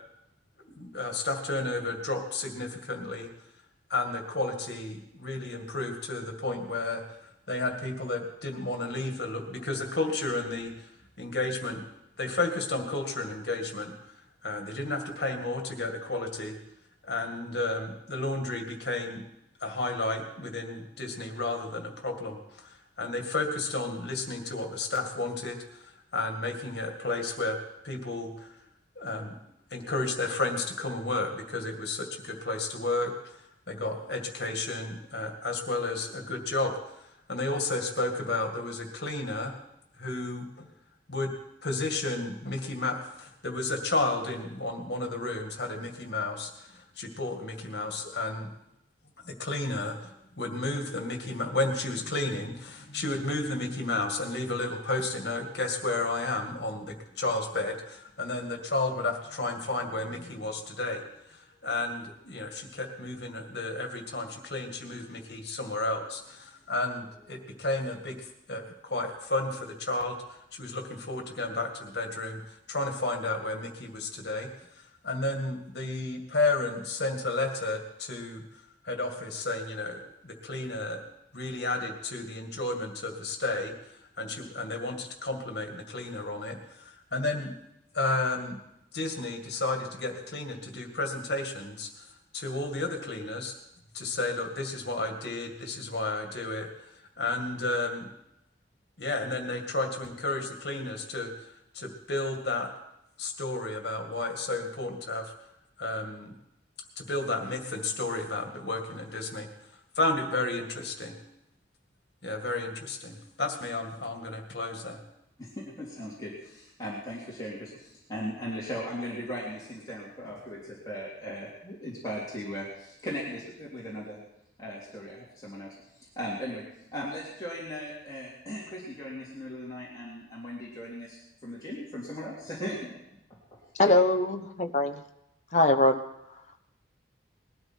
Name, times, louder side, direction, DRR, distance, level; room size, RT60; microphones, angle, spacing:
voice 1, 0.8-3.3 3.9-7.0 7.5-10.9 11.2-13.9 14.4-16.5 17.0-19.2 19.6-27.6 27.8-28.6 29.0-29.3 29.7-33.4 33.7-37.0 37.3-39.5 40.0-40.7 41.1-41.3 41.6-48.5 49.3-61.0 61.3-74.5 75.0-78.4 78.8-80.0 80.2-81.0 81.3-83.7 84.2-87.5 87.9-88.6 88.9-91.9 92.3-93.5 93.9-98.1 99.0-101.5 101.7-102.7 103.2-105.3 105.8-106.3 107.0-109.5 110.0-111.1 112.2-115.0, left 2 dB, 65° left, 4 dB, 2.1 m, -32 dB
voice 2, 115.4-124.2 124.6-126.6 126.9-133.0 133.5-133.6, equal, 20° left, -6 dB, 3.1 m, -38 dB
voice 3, 133.8-135.0 135.5-136.0, left 2 dB, 40° left, 7 dB, 0.9 m, -22 dB
20.5 x 12.5 x 4.5 m, 0.84 s
head